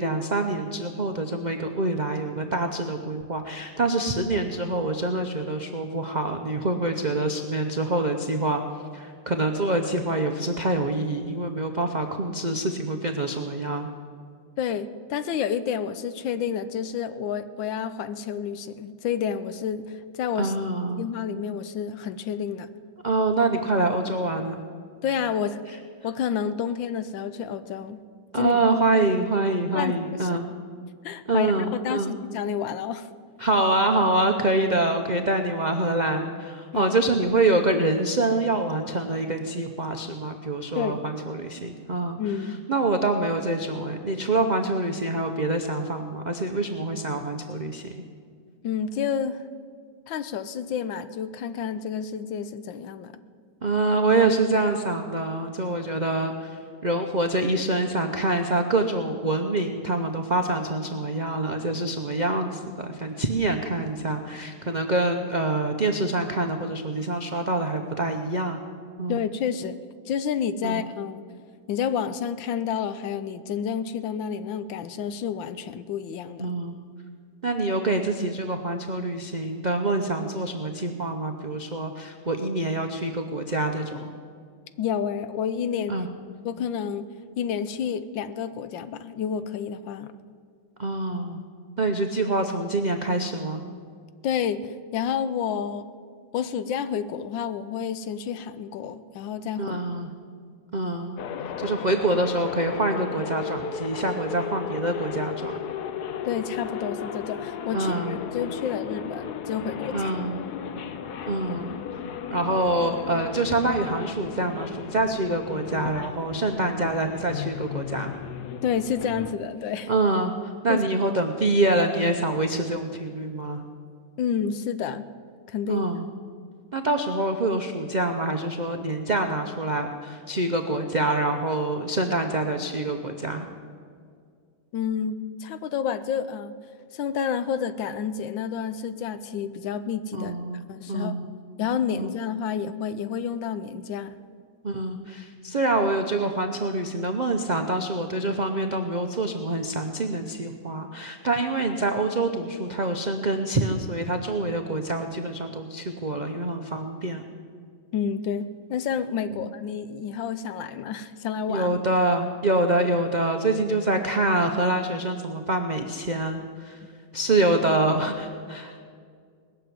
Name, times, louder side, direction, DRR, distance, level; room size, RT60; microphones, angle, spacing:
voice 1, 0.0-8.6 8.9-13.9 20.4-21.0 23.0-24.6 28.3-30.5 31.3-32.1 33.4-42.2 42.7-47.9 53.6-68.6 69.0-69.2 70.6-70.8 76.4-76.8 77.4-84.1 85.9-86.1 90.8-91.4 91.8-93.6 99.6-100.1 100.7-101.2 101.6-105.6 107.7-108.2 109.9-110.4 111.3-111.8 112.3-118.1 119.9-123.6 125.7-126.1 126.7-133.5 140.1-141.3 141.9-142.1 144.6-157.2 159.3-159.5 161.5-166.8 167.1-168.8, right 2 dB, 85° right, 4 dB, 0.4 m, -26 dB
voice 2, 14.6-20.5 21.0-22.7 25.0-25.6 26.0-28.0 28.3-28.6 29.7-30.4 31.0-33.1 36.7-36.9 40.8-41.0 42.2-42.6 48.6-49.4 50.1-53.2 69.1-69.8 70.1-71.2 71.7-76.5 84.8-86.0 86.4-87.1 87.4-90.1 94.2-95.8 96.3-99.8 106.2-110.1 118.6-119.9 120.7-120.8 124.2-125.0 125.5-125.9 134.7-136.5 136.9-140.4 140.7-141.2 141.6-144.1 157.9-161.7, left 7 dB, 80° left, 12 dB, 1.4 m, -29 dB
sound 1, 101.2-119.3, left 8 dB, 65° left, 1.2 m, -35 dB
20.0 x 6.8 x 9.2 m, 2.1 s
omnidirectional pair, 2.0 m